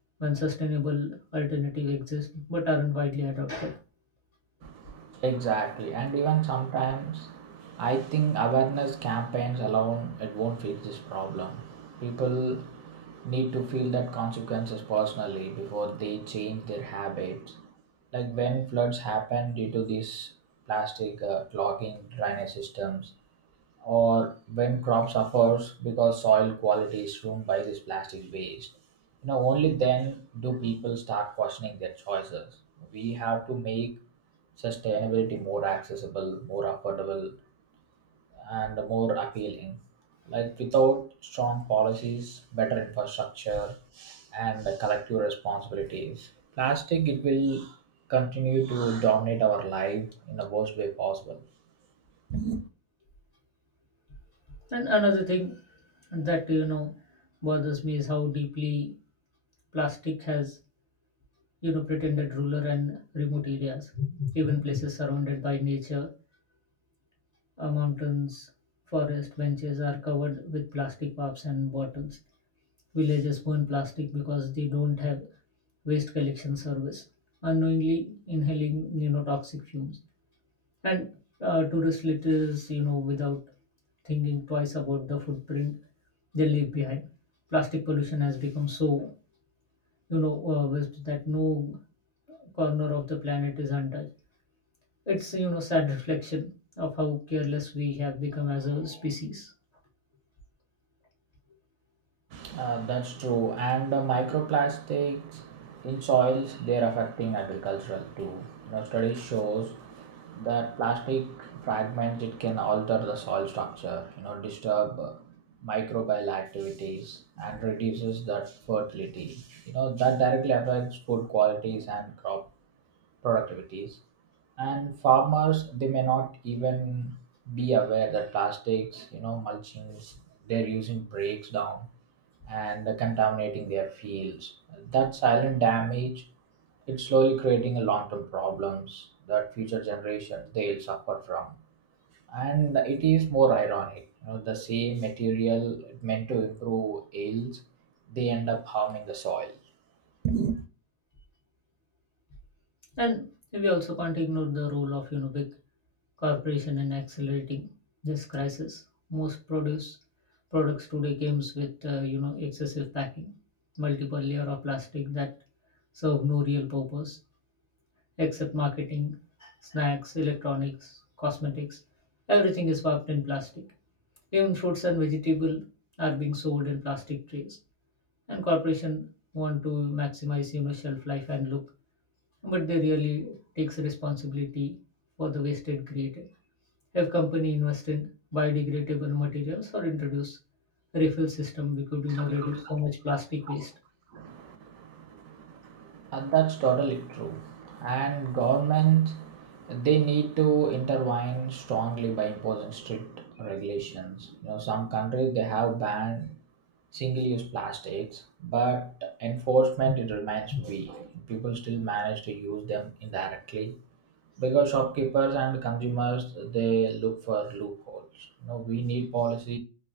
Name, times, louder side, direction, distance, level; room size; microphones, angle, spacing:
voice 1, 0.2-3.8 54.7-55.5 56.1-56.9 57.4-58.9 59.7-60.6 61.6-66.1 67.6-68.5 68.9-72.1 72.9-75.3 75.8-77.0 77.4-79.9 80.8-81.0 81.4-83.4 84.0-85.7 86.3-87.0 87.5-89.1 90.1-91.8 92.3-94.0 95.1-99.5 153.0-153.2 153.5-155.5 156.2-157.7 158.0-158.8 159.1-160.0 160.5-163.3 163.8-165.3 165.9-167.2 168.2-169.1 169.4-171.8 172.3-173.6 174.3-175.6 176.0-177.6 178.3-179.0 179.3-181.6 182.4-184.7 185.2-186.2 186.9-188.1 188.3-190.4 190.9-193.7 203.4-203.5 210.5-210.6, left 3 dB, 40° left, 0.7 m, -29 dB
voice 2, 4.6-17.7 18.1-20.3 20.7-23.1 23.8-28.7 29.2-32.5 32.9-33.9 34.6-37.3 38.4-39.8 40.3-46.3 46.6-47.8 48.1-51.4 52.3-52.6 102.3-115.2 115.6-122.4 123.2-124.0 124.6-127.2 127.5-130.1 130.4-131.9 132.5-136.2 136.9-141.5 142.3-147.6 148.1-149.5 150.2-150.6 192.1-192.7 194.1-206.4 206.9-213.8 214.4-219.6, right 7 dB, 80° right, 1.0 m, -28 dB
3.2 x 2.4 x 2.4 m
omnidirectional pair, 1.4 m